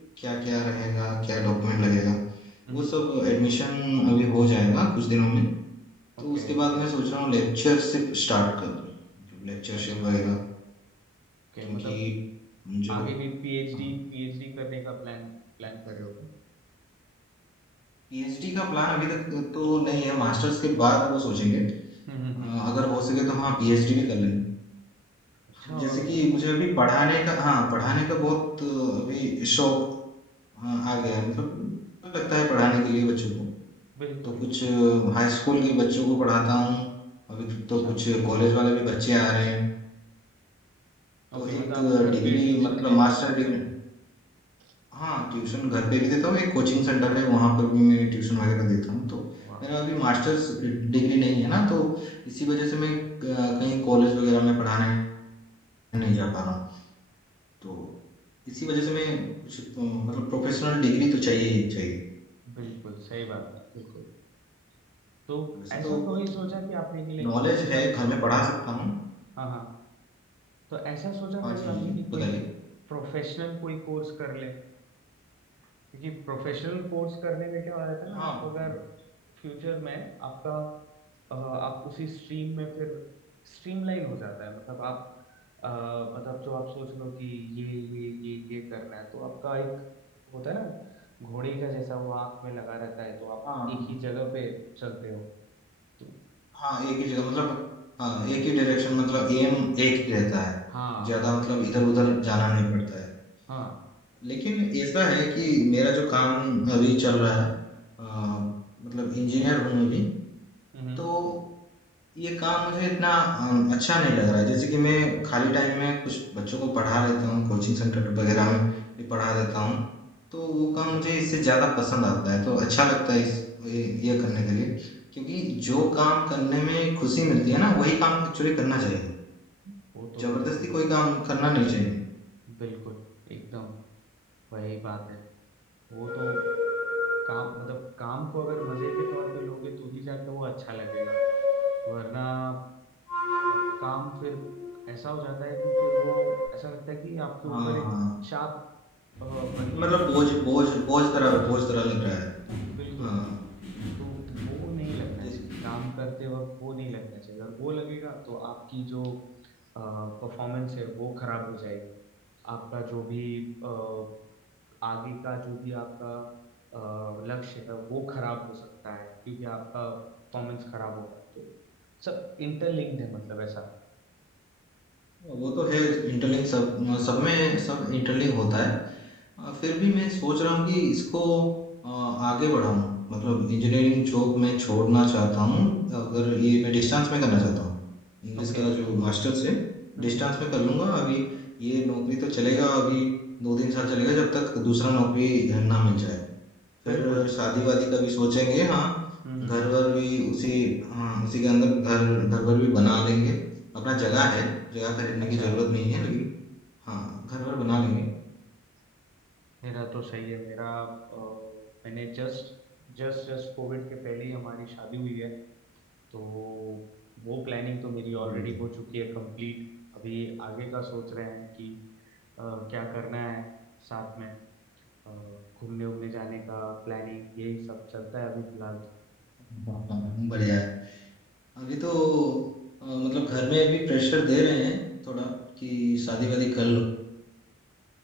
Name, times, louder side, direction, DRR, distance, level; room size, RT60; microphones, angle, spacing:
voice 1, 0.2-2.2 2.7-5.5 6.2-8.9 9.3-10.4 11.7-12.1 12.7-13.1 18.1-21.7 22.4-24.4 25.6-29.9 30.6-31.7 32.0-33.5 34.3-36.9 37.3-39.6 41.4-43.6 44.9-49.2 49.6-55.1 55.9-56.6 57.6-57.9 58.5-62.0 65.8-66.1 67.2-68.9 71.4-72.4 78.2-78.4 93.4-93.9 96.5-97.6 98.0-100.5 101.0-103.1 104.2-107.5 108.0-110.1 111.0-111.4 112.2-119.8 120.3-129.1 130.2-132.0 147.5-148.1 149.5-152.3 153.0-153.4 155.2-155.3 175.2-178.8 179.4-181.5 181.8-187.7 188.2-189.6 190.0-191.2 191.6-193.1 193.4-196.2 196.9-199.0 199.4-203.4 203.7-206.3 206.9-208.1 218.3-218.4 229.5-230.7 231.6-232.4 232.8-234.8 235.1-236.8, equal, 20° left, 1 dB, 0.4 m, -24 dB
voice 2, 6.2-6.8 9.8-10.1 11.5-12.0 12.9-15.3 15.6-16.3 18.5-18.6 22.1-22.6 25.6-26.2 34.0-34.4 37.8-38.0 41.3-43.5 49.4-49.7 62.5-64.1 65.3-67.9 69.4-69.7 70.7-72.3 72.9-74.5 75.9-78.8 79.4-80.7 81.3-83.0 83.5-85.0 85.6-89.7 90.3-90.7 91.2-93.4 93.7-95.2 96.0-96.1 100.7-101.7 103.5-103.8 110.7-111.1 120.7-121.0 129.6-130.7 132.5-133.0 133.3-133.7 134.5-135.2 135.9-136.4 137.3-141.2 141.9-142.6 143.4-144.4 144.9-147.9 148.2-148.6 149.2-150.1 151.2-151.6 152.7-153.2 154.0-159.2 159.4-161.8 162.4-164.1 164.8-166.3 166.7-170.0 170.3-171.1 171.4-171.5 172.0-173.7 179.7-179.8 188.4-188.9 190.0-190.3 191.3-191.4 196.8-197.4 199.2-199.6 205.2-205.6 209.6-212.5 213.0-215.3 216.1-216.8 217.2-219.6 219.9-221.8 222.4-223.4 223.8-224.3 225.1-228.8, right 4 dB, 75° right, 6 dB, 0.4 m, -35 dB
sound 1, 136.0-137.8 138.4-139.7 140.7-142.0 143.1-144.9 145.5-146.5, left 1 dB, 65° left, 1.4 m, -29 dB
sound 2, 149.1-155.9, equal, 85° left, 1.0 m, -39 dB
3.3 x 2.2 x 2.8 m, 0.94 s
head